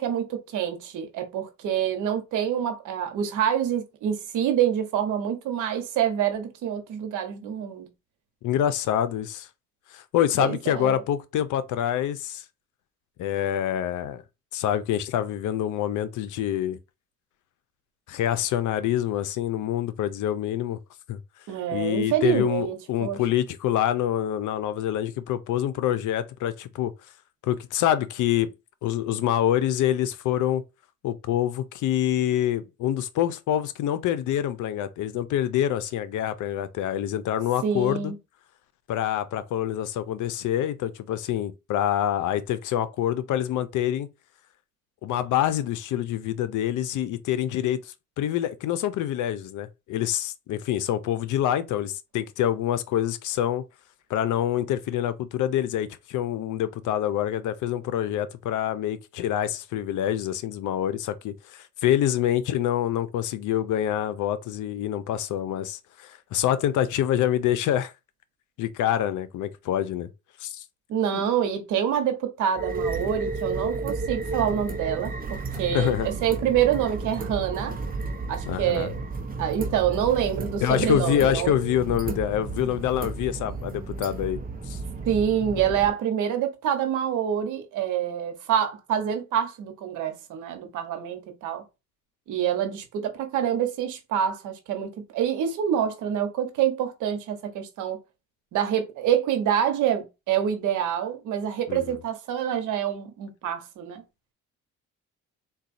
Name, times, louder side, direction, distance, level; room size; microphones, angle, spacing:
voice 1, 0.0-7.9 10.4-11.0 21.5-23.2 37.6-38.2 70.9-77.7 78.3-79.0 79.4-81.6 85.1-91.6 92.3-98.0 98.5-104.0, right 9 dB, 90° right, 0.9 m, -26 dB
voice 2, 8.4-9.5 9.9-12.4 13.2-14.2 14.5-16.8 18.1-20.8 21.1-21.2 21.7-26.9 27.4-28.5 28.8-30.6 31.0-38.1 38.9-44.1 45.0-53.6 54.1-67.9 68.6-70.1 70.4-70.6 71.1-71.2 75.7-76.1 78.5-78.9 80.6-84.4 84.7-84.8 101.7-102.0, left 11 dB, 80° left, 0.6 m, -26 dB
sound 1, 72.5-85.9, right 3 dB, 30° right, 0.7 m, -33 dB
3.9 x 2.3 x 2.5 m
cardioid pair, 90°, 30 cm